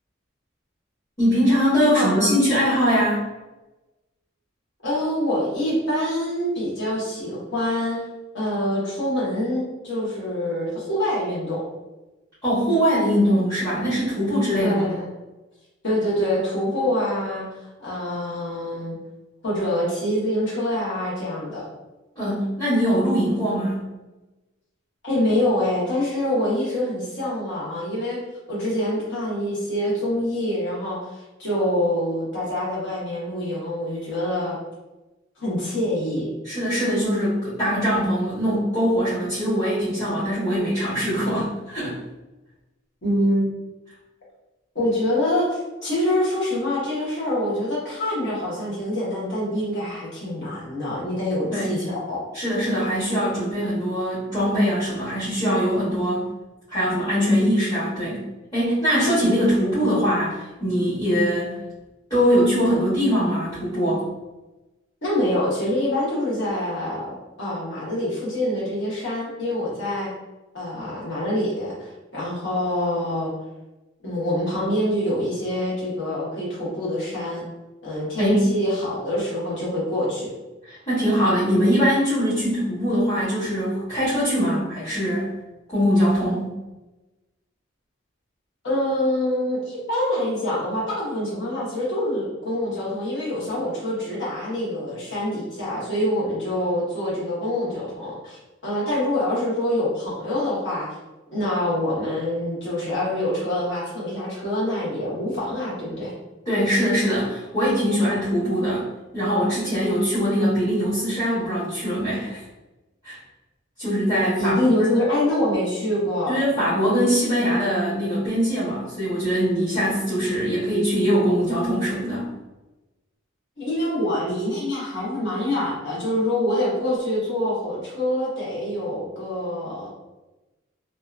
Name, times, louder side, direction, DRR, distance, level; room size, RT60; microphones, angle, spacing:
voice 1, 1.2-3.2 12.4-14.9 22.2-23.8 36.4-42.0 51.5-51.7 52.3-56.3 56.7-58.2 58.5-61.6 62.1-64.0 78.2-78.5 80.6-85.3 85.7-86.5 106.5-108.8 109.1-112.4 113.0-113.2 113.8-115.0 116.3-122.3, equal, 20° left, -13 dB, 0.9 m, -22 dB
voice 2, 1.8-2.3 4.8-8.0 8.3-11.6 14.6-15.0 15.8-18.9 19.4-21.7 25.0-28.2 28.5-31.1 31.4-34.6 35.4-36.3 43.0-43.5 44.7-52.2 65.0-70.1 70.5-73.3 74.0-77.4 77.8-80.3 88.6-100.9 101.3-106.1 114.4-116.4 123.6-129.9, left 1 dB, 60° left, -7 dB, 1.0 m, -25 dB
2.6 x 2.2 x 2.3 m, 1.1 s
head